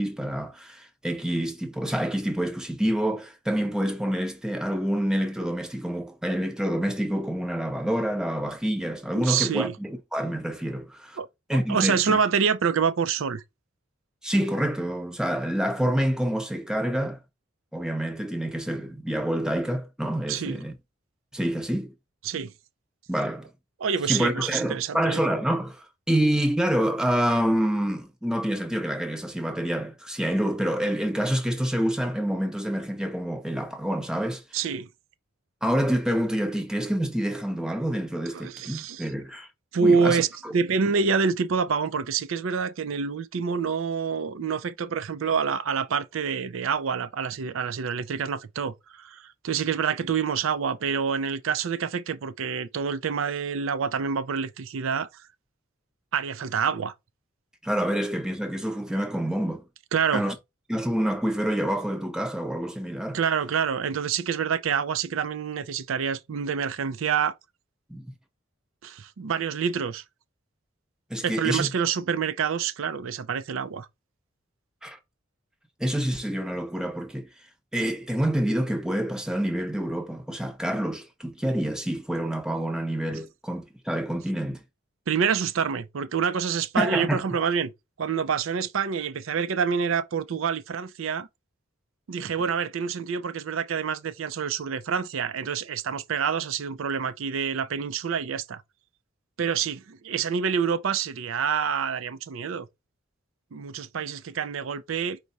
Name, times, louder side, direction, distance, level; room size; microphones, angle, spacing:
voice 1, 0.0-11.2 11.5-12.2 14.2-17.2 17.7-20.7 21.3-21.9 23.1-23.5 24.1-34.4 35.6-39.5 39.8-40.5 57.6-59.6 60.1-60.3 60.7-63.2 67.9-68.1 71.1-71.7 74.8-75.0 75.8-77.3 77.7-84.6 86.8-87.2, equal, 5° right, 0.6 m, -27 dB
voice 2, 9.1-9.7 11.2-11.3 11.5-13.4 20.3-20.6 22.2-22.5 23.8-25.2 34.5-34.9 38.3-39.1 39.7-40.3 40.5-55.1 56.1-56.9 59.9-60.2 63.1-67.3 68.8-70.0 71.2-73.9 83.1-83.2 85.1-87.7 88.0-91.3 92.1-98.6 99.4-102.7 103.5-105.2, right 6 dB, 75° right, 0.5 m, -27 dB
4.7 x 2.1 x 3.9 m
head